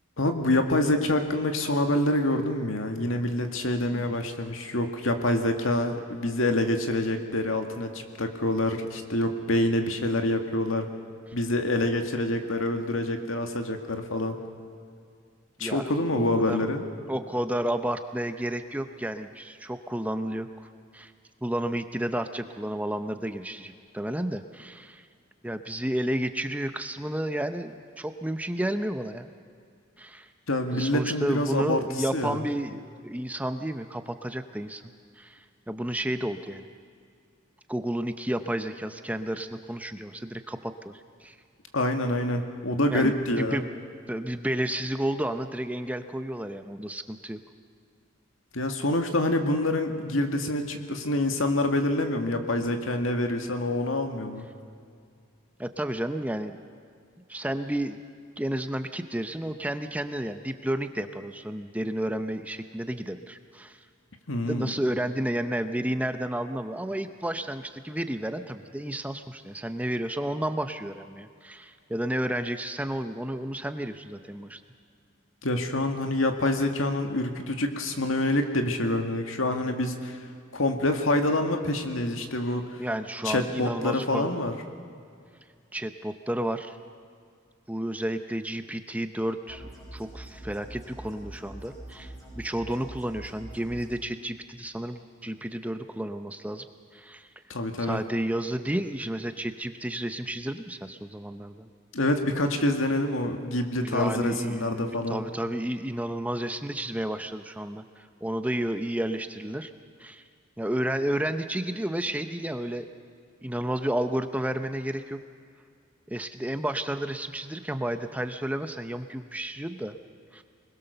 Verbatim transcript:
Abi bu yapay zeka hakkındaki son haberleri gördün mü ya? Yine millet şey demeye başlamış. Yok yapay zeka bizi ele geçirecekleri altına çip takıyorlar. İşte yok beyine bir şeyler yapıyorlar. Bizi ele geçirecekler, öldürecekler, asacaklar falan. Hiç Ya okudun mu bu o kadar haberleri? o kadar abartmaya gerek yok yani çok kullanılıyor. Kullanımı gitgide de artacak, kullanım alanları da genişleyecek muhtemelen de. Ya bizi ele geçiriyor kısmını yani çok mümkün gelmiyor bana ya. Ya Yani milletin sonuçta biraz bunu abartısı yapan ya. bir insan değil mi? Kapatacak da insan. Ya bunun şeyi de oldu yani. Google'un iki yapay zekası kendi arasında konuşunca mesela direkt kapattılar. Aynen aynen. O da Yani garipti bir, ya. bir, bir belirsizlik olduğu anda direkt engel koyuyorlar yani. Onda sıkıntı yok. Ya sonuçta hani bunların girdisini çıktısını insanlar belirlemiyor mu? Yapay zeka ne verirsen o onu almıyor mu? Ya tabii canım yani sen bir en azından bir kit verirsin, o kendi kendine yani deep learning de yapar, o sonra derin öğrenme şeklinde de gidebilir. De nasıl Hmm. öğrendiğine yani ne- veriyi nereden aldığına bak. Ama ilk başlangıçtaki veriyi veren tabii ki de insan sonuçta. Yani sen ne veriyorsan ondan başlıyor öğrenmeye. Ya da ne öğreneceksin sen onu, onu, onu sen veriyorsun zaten en başta. Ya şu an hani yapay zekanın ürkütücü kısmına yönelik de bir şey görmedik. Şu an hani biz komple faydalanma peşindeyiz. İşte bu Yani şu an chatbotları inanılmaz falan fa- var. chatbotları var. Bu özellikle G P T dört çok felaket bir konumda şu anda. Birçoğu da onu kullanıyor şu an. Gemini'de ChatGPT'de sanırım G P T dördü kullanıyor olması lazım. Tabii tabii. Sadece yazı değil, işte mesela ChatGPT hiç resim çizdirdin mi sen son zamanlarda? Evet birkaç kez denedim o Ghibli tarzı Yani resimlerde tabii falan. tabii i- inanılmaz resim de çizmeye başladı şu anda. Onu da iyi, iyi yerleştirirler. Ya öğren, öğrendikçe gidiyor ve şey değil yani, öyle inanılmaz bir algoritma vermene gerek yok. Eskide en başlarda resim çizdirirken bayağı detaylı söylemezsen yamuk yumuk bir şey çiziyordu da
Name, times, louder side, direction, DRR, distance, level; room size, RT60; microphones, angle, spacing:
voice 1, 0.2-10.9 11.3-14.4 15.6-16.8 30.5-32.5 41.7-43.6 48.5-54.5 64.3-64.7 75.4-80.2 80.5-82.8 83.2-84.5 97.5-98.0 101.9-105.3, left 1 dB, 80° left, 5 dB, 2.1 m, -26 dB
voice 2, 16.1-16.7 17.1-20.7 20.9-21.1 21.4-25.0 25.4-29.3 30.0-30.3 30.7-34.8 35.2-36.7 37.7-41.4 42.9-43.7 44.1-47.4 55.6-56.6 57.3-58.0 58.4-63.8 64.5-74.6 82.8-84.4 85.7-86.8 87.7-89.6 89.9-96.7 96.9-97.3 97.8-101.7 103.8-109.7 110.0-110.2 110.6-112.9 113.4-115.2 116.1-120.0 120.3-120.4, right 1 dB, 5° right, 8 dB, 0.7 m, -31 dB
sound 1, 89.5-93.9, right 1 dB, 20° left, 8.0 m, -44 dB
24.5 x 21.5 x 6.8 m, 2.2 s
head